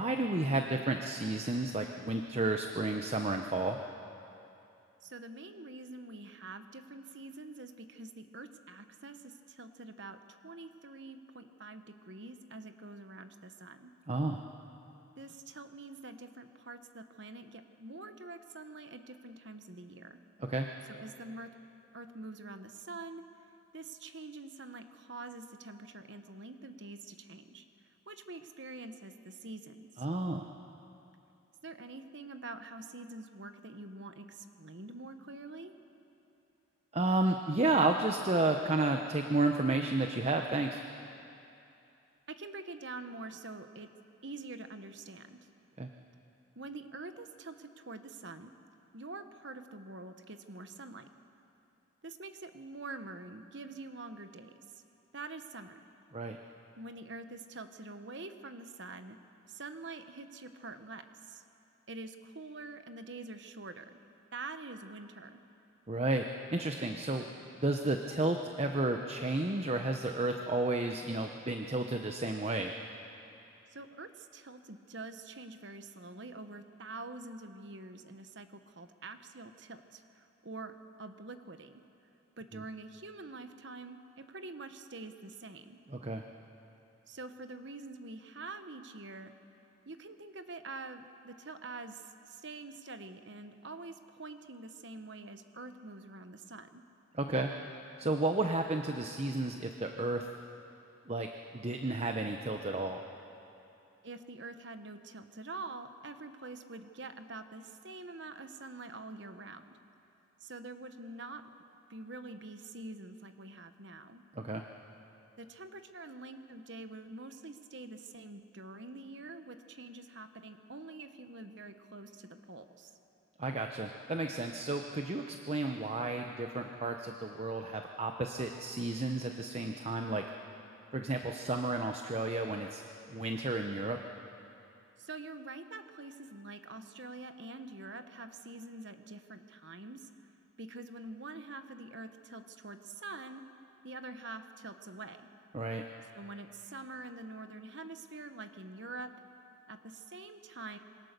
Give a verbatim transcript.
Why do we have different seasons like winter, spring, summer, and fall? So, the main reason we have different seasons is because the Earth's axis is tilted about twenty-three point five degrees as it goes around the sun. Oh, This tilt means that different parts of the planet get more direct sunlight at different times of the year. okay. So, as the Earth, Earth moves around the sun, this change in sunlight causes the temperature and the length of days to change, which we experience as the seasons. Oh. Is there anything about how seasons work that you want explained more clearly? Um, yeah, I'll just uh, kind of take more information that you have. Thanks. I can break it down more so it's easier to understand. Okay. When the Earth is tilted toward the sun, your part of the world gets more sunlight. This makes it warmer and gives you longer days. That is summer. Right. When the Earth is tilted away from the sun, sunlight hits your part less. It is cooler and the days are shorter. That is winter. Right. Interesting. So, does the tilt ever change, or has the Earth always, you know, been tilted the same way? So, Earth's tilt does change very slowly over thousands of years in a cycle called axial tilt or obliquity. But during a human lifetime, it pretty much stays the same. Okay. So, for the reasons we have each year, you can think of it uh, the tilt as staying steady and always pointing the same way as Earth moves around the sun. Okay. So, what would happen to the seasons if the Earth, like, didn't have any tilt at all? If the Earth had no tilt at all, every place would get about the same amount of sunlight all year round. So there would not be really be seasons like we have now. Okay. The temperature and length of day would mostly stay the same during the year, with changes happening only if you live very close to the poles. I gotcha. That makes sense. So, could you explain why different parts of the world have opposite seasons at the same time? Like, for example, summer in Australia when it's winter in Europe? So you're right that places like Australia and Europe have seasons at different times, because when one half of the Earth tilts towards the sun, the other half tilts away. Right. So when it's summer in the northern hemisphere, like in Europe, at the same time,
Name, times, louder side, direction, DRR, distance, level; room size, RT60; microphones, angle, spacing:
voice 1, 0.0-3.8 14.1-14.4 20.5-20.7 30.0-30.4 36.9-40.8 45.8-45.9 56.1-56.4 65.9-67.3 67.6-72.7 85.9-86.2 97.1-97.5 98.0-100.3 101.1-101.3 101.5-103.0 114.3-114.6 123.4-130.2 130.9-132.8 133.1-134.0 145.5-145.8, right 2 dB, 30° right, 5 dB, 0.9 m, -32 dB
voice 2, 5.0-13.9 15.2-20.2 20.9-21.5 21.9-23.2 23.7-27.6 28.1-29.9 31.6-35.7 42.4-43.9 44.2-45.4 46.5-48.5 48.9-51.1 52.0-54.8 55.1-55.8 56.8-59.2 59.5-61.4 61.9-63.8 64.3-65.4 73.7-81.8 82.4-85.8 87.1-89.3 89.8-96.8 104.0-109.8 110.4-111.4 111.9-114.2 115.4-122.9 135.0-140.1 140.6-143.4 143.8-145.2 146.1-149.1 149.7-150.8, right 3 dB, 60° right, 9 dB, 1.2 m, -46 dB
26.0 x 23.0 x 6.8 m, 2.8 s
head